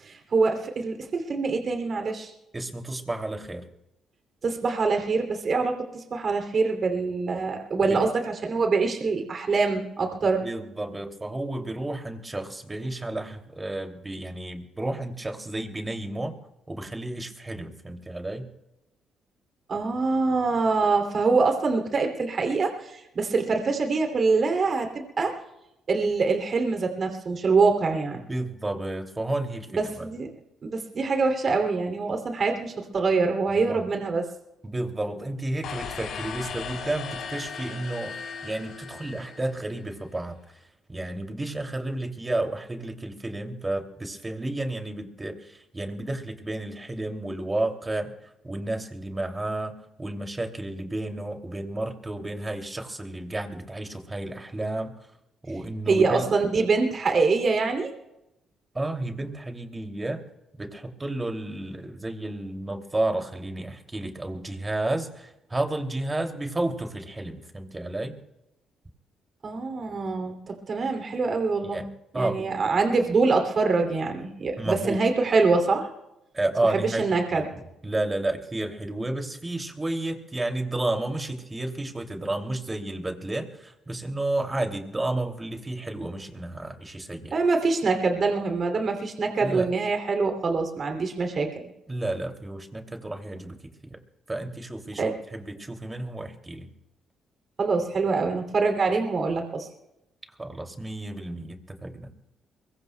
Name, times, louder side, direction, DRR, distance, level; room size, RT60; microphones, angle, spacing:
voice 1, 0.0-2.3 4.4-10.4 19.7-25.4 25.9-28.2 29.7-30.3 30.6-34.3 55.9-57.9 69.4-71.8 72.1-75.9 76.6-77.5 87.3-91.5 95.0-95.1 97.6-99.7, right 4 dB, 50° right, 4 dB, 2.8 m, -24 dB
voice 2, 2.5-3.6 7.8-8.1 10.2-16.4 16.7-18.5 28.1-30.1 33.5-33.8 34.6-40.4 40.9-48.1 48.4-49.7 50.0-54.9 55.4-56.3 58.7-60.2 60.6-68.1 71.7-71.9 72.1-72.5 74.6-75.0 76.3-77.0 77.3-77.4 77.8-87.3 89.4-89.7 91.9-93.5 93.8-94.0 94.3-96.7 100.4-101.6 101.8-102.1, right 2 dB, 20° right, 4 dB, 2.7 m, -31 dB
sound 1, 35.6-39.8, left 6 dB, 75° left, 3.4 m, -37 dB
23.5 x 22.5 x 2.3 m, 0.88 s
cardioid pair, 90°, 0 cm